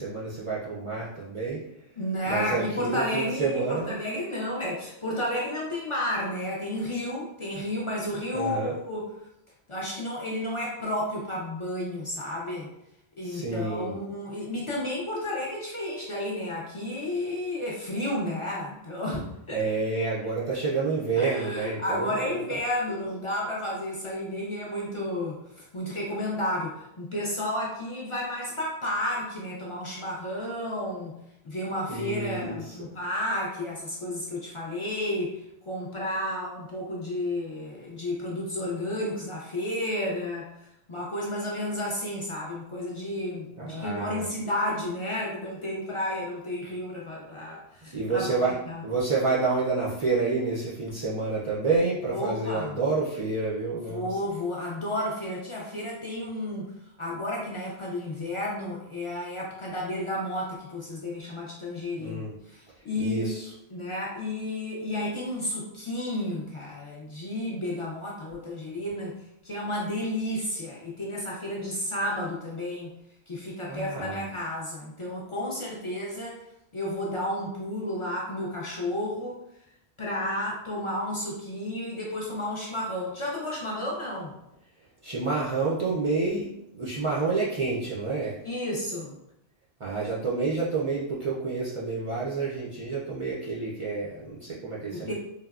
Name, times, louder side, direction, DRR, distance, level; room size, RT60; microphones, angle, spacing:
voice 1, 0.0-1.6 2.3-4.0 8.3-8.7 13.2-14.0 19.5-22.4 31.9-32.9 43.6-44.3 47.9-48.5 48.8-54.2 62.0-62.4 63.0-63.5 73.7-74.3 85.0-86.5 86.7-88.4 89.8-95.1, right 4 dB, 55° right, -6 dB, 0.3 m, -29 dB
voice 2, 2.0-9.1 9.7-12.7 13.2-19.6 21.2-31.1 31.4-40.5 40.9-48.8 52.1-52.8 53.9-56.7 57.0-63.3 63.7-69.1 69.4-72.9 73.3-76.4 76.7-79.4 80.0-84.3 88.4-89.2 94.9-95.1, left 1 dB, 55° left, -4 dB, 0.3 m, -32 dB
3.3 x 2.0 x 2.3 m, 0.82 s
omnidirectional pair, 1.1 m